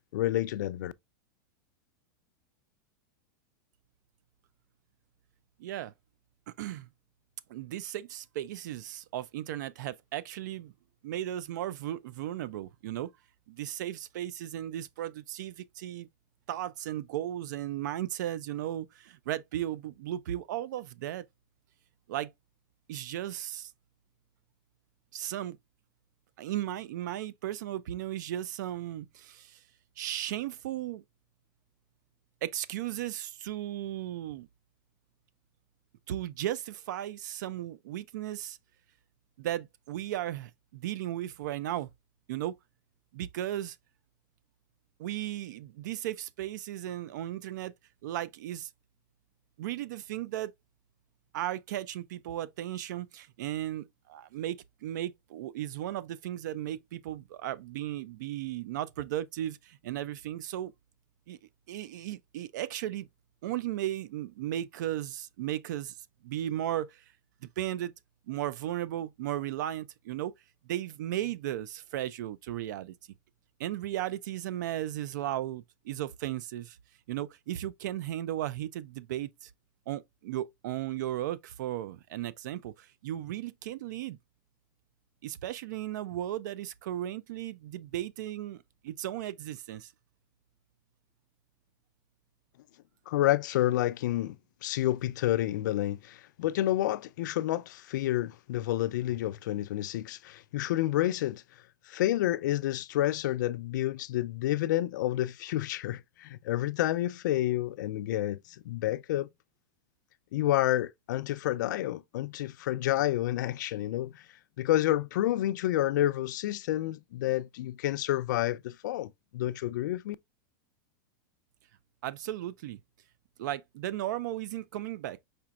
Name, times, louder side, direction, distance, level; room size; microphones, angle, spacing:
voice 1, 0.1-0.9 93.1-94.4 94.6-109.3 110.3-114.3 114.6-120.2, left 14 dB, 65° left, 0.4 m, -29 dB
voice 2, 5.6-5.9 6.5-6.9 7.5-10.7 11.0-13.1 13.5-16.1 16.5-21.2 22.1-22.3 22.9-23.7 25.1-25.6 26.4-29.6 30.0-31.0 32.4-34.5 36.1-38.6 39.4-41.9 42.3-42.5 43.1-43.8 45.0-47.7 48.0-48.7 49.6-50.5 51.3-54.6 54.8-60.7 61.3-61.4 61.7-63.1 63.4-66.0 66.2-67.0 67.6-67.9 68.3-70.3 70.7-72.9 73.6-76.8 77.1-79.5 79.9-84.2 85.2-89.9 122.0-122.8 123.4-125.2, right 13 dB, 60° right, 0.4 m, -35 dB
5.1 x 4.3 x 2.3 m
supercardioid pair, 170°, 11 cm